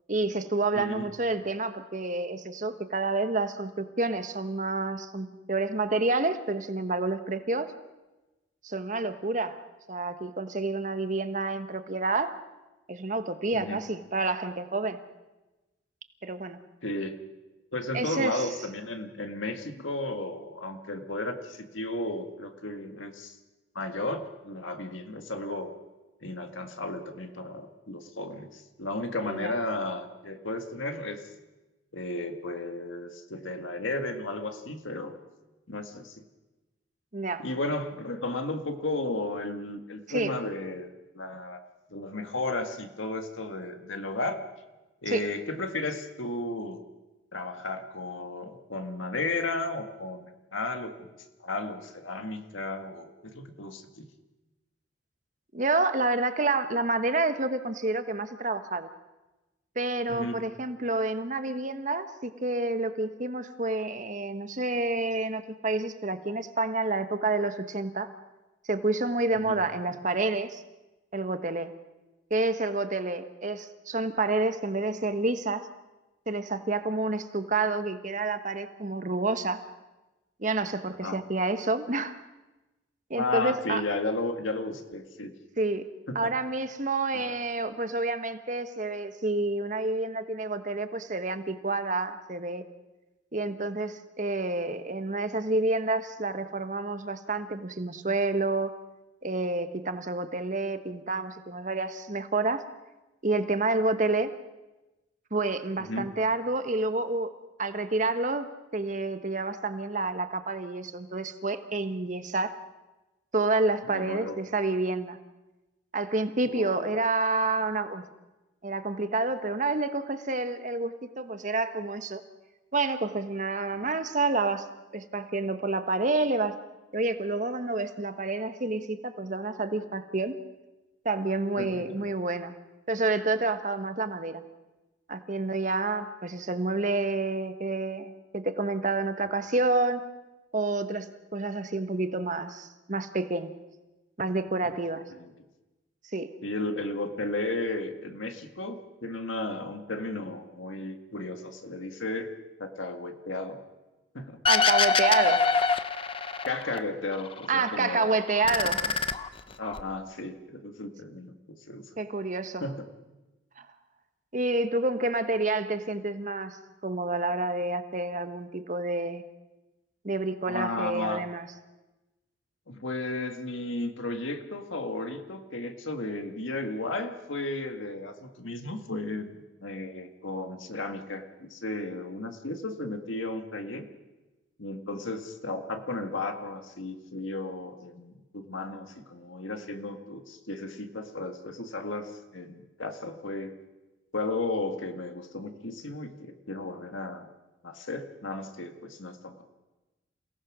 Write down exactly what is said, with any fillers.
Y se estuvo hablando Mm, mucho del tema porque es eso, que cada vez las construcciones son más con peores materiales, pero sin embargo los precios son una locura. O sea, aquí conseguir una vivienda en propiedad es una utopía ujú. casi para la gente joven. Pero bueno, Sí, pues en todos ese lados, es... también en, en México, aunque el poder adquisitivo creo que es mayor, la vivienda es algo inalcanzable también para los jóvenes. La única Ya, manera que puedes tener es eh, pues que te la hereden o algo así, pero no es así. Y ya. bueno, retomando un poco el, el tema Sí, de, la- de las mejoras y todo esto de- del hogar, eh, ¿qué sí. prefieres tú trabajar con, con madera o con metal o con cristal o cerámica o qué es lo que te gusta a ti? Yo, la verdad que la, la madera es lo que considero que más he trabajado. Pero, por Ujú, ejemplo, en una vivienda sí que lo que hicimos fue, eh, no sé en otros países, pero aquí en España, en la época de los ochenta se puso muy de moda ujú, en las paredes el gotelé. ¿Qué es el gotelé? Es, son paredes que en vez de ser lisas, se les hacía como un estucado que queda la pared como rugosa. Yo no sé por qué se ajá. hacía eso. Y Ah, entonces, sí, ah, ya, ya lo, ya lo busqué, sí. sí, ahora mismo, eh, pues obviamente se ve, si una vivienda tiene gotelé, pues se ve anticuada, se ve. Y entonces eh, en una de esas viviendas la reformamos bastante, pusimos suelo, eh, quitamos el gotelé, pintamos, hicimos varias mejoras. Y el tema del gotelé fue bastante Ujú, arduo y luego uh, al retirarlo te, lle- te llevabas también la, la capa de yeso. Entonces fue enyesar todas las de paredes de nuevo. esa vivienda. Al principio Wow. era, una- uf, era complicado, pero una vez le coges el, el gustito, pues era como eso. Bueno, coges una masa, la vas esparciendo por la pared, le vas... y oye, que luego cuando ves la pared así lisita, pues da una satisfacción también muy, muy buena. Pero sobre todo he trabajado más la madera, haciendo ya, pues eso, el mueble que, que te he comentado en otra ocasión, o otras cosas así un poquito más, más pequeñas, más Más decorativas. pequeñitos. Sí. Y el, el gotelé en México tiene una, un término muy curioso, se le dice cacahueteado. Alcahueteado. Cacahueteado, o sea, Ah, como, cacahueteado. ajá, sí, ese es el término que se usa. Qué curioso. ¿Y tú con qué material te sientes más cómodo a la hora de hacer algún tipo de, de bricolaje o Ah, demás? pues mi proyecto favorito que he hecho de D I Y fue de hazlo tú mismo, fue eh, con cerámica. Hice unas piezas, me metí a un taller. Y entonces trabajar con el barro así frío en tus manos y como ir haciendo tus piececitas para después usarlas en casa fue, fue algo que me gustó muchísimo y que quiero volver a, a hacer, nada más que pues no es tan fácil.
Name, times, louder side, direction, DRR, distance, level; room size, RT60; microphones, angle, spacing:
voice 1, 0.1-7.7 8.6-9.6 9.9-12.3 12.9-15.0 16.2-16.6 17.9-18.5 29.3-29.5 37.1-37.4 40.1-40.3 45.1-45.2 55.5-58.9 59.7-68.1 68.7-70.6 71.1-71.7 72.3-75.7 76.3-79.6 80.4-82.1 83.1-83.8 85.6-85.8 86.1-92.6 93.3-98.7 99.2-102.6 103.2-104.3 105.3-107.3 107.6-112.6 113.3-115.2 115.9-118.0 118.6-122.2 122.7-124.7 124.9-126.6 126.9-130.3 131.0-132.5 132.9-134.4 135.1-140.0 140.5-143.5 144.2-145.0 146.1-146.3 154.5-155.5 157.5-159.0 162.0-162.6 163.6-163.7 164.3-166.6 166.8-169.2 170.0-171.5, right 2 dB, 40° right, 10 dB, 1.2 m, -29 dB
voice 2, 0.7-1.1 13.5-13.8 16.8-17.2 17.7-23.4 23.8-25.7 26.2-31.3 31.9-35.2 35.7-36.2 37.4-40.9 41.1-41.6 41.9-44.4 45.0-46.8 47.3-54.1 60.1-60.4 69.4-69.6 81.0-81.2 83.2-85.3 86.1-86.3 105.8-106.1 113.8-114.4 116.4-117.0 123.8-123.9 131.6-132.0 144.6-144.8 145.2-145.3 146.4-152.3 152.6-153.6 154.1-154.4 156.4-158.2 158.4-158.5 159.6-161.9 162.6-162.9 170.4-171.2 172.7-183.9 184.6-193.5 194.1-197.3 197.6-199.4, left 2 dB, 90° left, 7 dB, 1.9 m, -34 dB
sound 1, 154.5-156.8 157.1-158.0 158.3-159.8, left 5 dB, 30° left, 0.7 m, -25 dB
28.0 x 17.5 x 6.2 m, 1.1 s
head